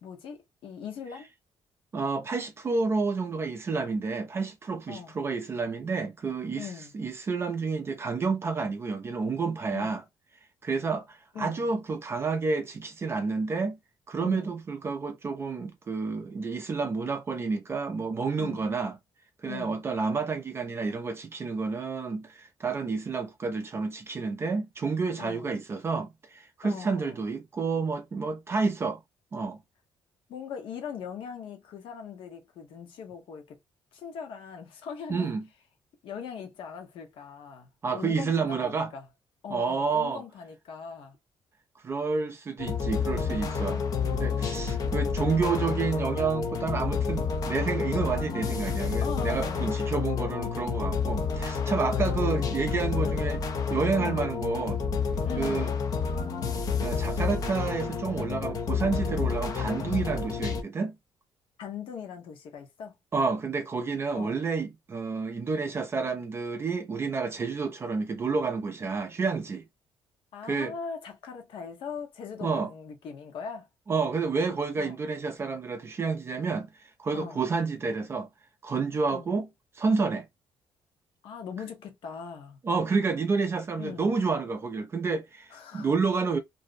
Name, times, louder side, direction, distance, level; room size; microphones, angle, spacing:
voice 1, 0.0-1.3 4.9-5.2 6.6-6.9 9.7-10.0 11.3-11.6 14.2-14.5 18.4-18.7 19.4-19.8 25.2-25.5 26.6-27.2 30.3-33.6 33.9-35.3 36.0-39.0 39.4-41.1 45.0-45.3 49.0-49.8 51.9-52.3 53.0-53.2 54.0-54.3 55.2-55.8 61.6-62.9 64.2-64.4 70.3-73.7 74.8-75.0 77.1-77.4 79.1-79.3 81.2-82.6 83.7-84.1 85.5-86.0, left 7 dB, 70° left, 0.9 m, -40 dB
voice 2, 1.9-10.0 10.6-13.8 14.1-19.0 19.4-29.0 29.3-29.6 35.1-35.4 37.8-38.9 39.5-40.2 41.8-53.4 53.7-54.8 55.4-55.7 56.8-60.9 63.1-69.6 70.5-70.7 72.4-72.7 73.9-78.3 78.6-79.5 79.8-80.3 82.6-86.4, right 4 dB, 25° right, 0.4 m, -30 dB
sound 1, 42.6-60.6, left 5 dB, 40° left, 0.4 m, -29 dB
2.5 x 2.1 x 2.5 m
cardioid pair, 140°, 9 cm